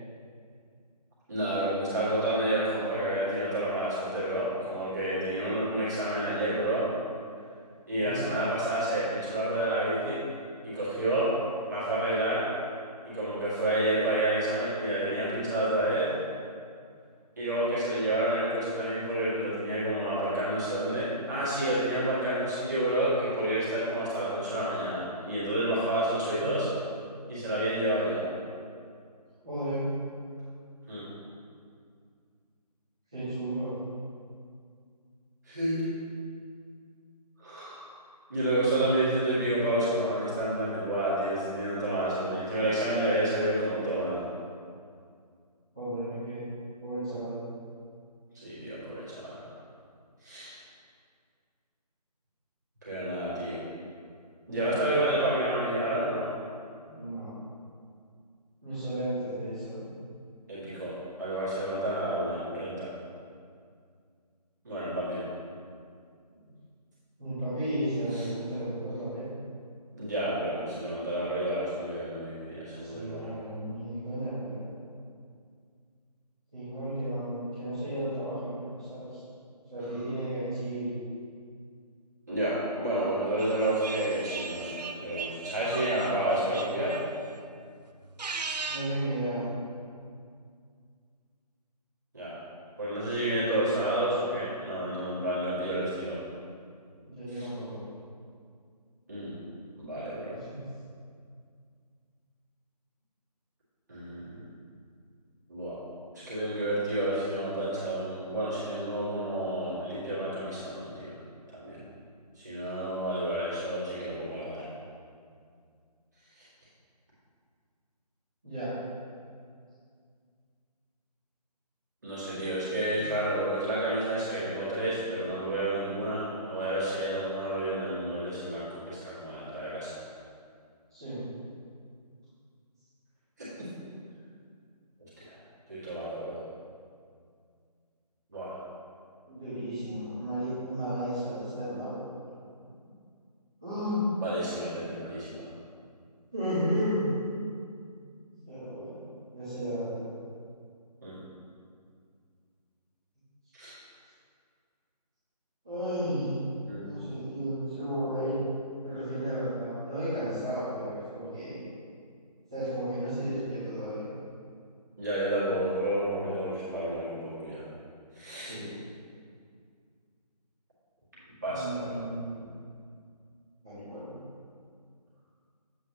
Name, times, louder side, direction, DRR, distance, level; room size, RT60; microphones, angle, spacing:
voice 1, 1.3-6.9 7.9-10.2 10.6-11.4 11.7-12.5 13.0-16.1 17.4-26.7 27.3-28.2 30.9-31.1 35.5-35.8 37.4-37.8 38.3-44.2 48.3-49.6 50.2-50.6 52.8-53.6 54.5-56.3 60.5-62.9 64.6-65.3 68.1-68.3 69.9-73.2 82.3-87.0 92.1-92.3 92.8-96.2 97.3-97.5 99.1-99.3 99.8-100.4 103.9-104.3 105.5-105.8 106.1-111.0 111.5-111.8 112.4-114.7 116.4-116.5 122.0-130.0 133.4-133.7 135.2-135.4 135.7-136.4 138.3-138.6 144.2-145.5 151.0-151.2 153.5-153.7 156.7-156.9 165.0-167.6 168.1-168.5 171.4-172.0, right 1 dB, 25° right, -11 dB, 1.9 m, -30 dB
voice 2, 29.4-29.8 33.1-33.7 45.7-46.4 46.8-47.4 54.5-54.8 56.9-57.3 58.6-59.9 67.2-69.3 72.8-74.8 76.5-79.2 79.7-81.0 88.6-89.4 97.1-97.8 100.3-100.6 118.4-118.7 122.9-123.0 130.9-131.2 139.3-142.0 143.6-144.1 146.3-147.1 147.6-147.7 148.2-149.1 149.3-150.0 155.6-156.4 156.8-158.4 158.8-161.7 162.5-164.1 168.4-168.6 171.4-172.4 173.6-174.1, equal, 5° right, -21 dB, 1.0 m, -33 dB
sound 1, 83.4-87.5 88.0-89.0, right 4 dB, 75° right, 0.5 m, -38 dB
7.9 x 7.1 x 2.8 m, 2.2 s
figure-of-eight pair, 175°, 21 cm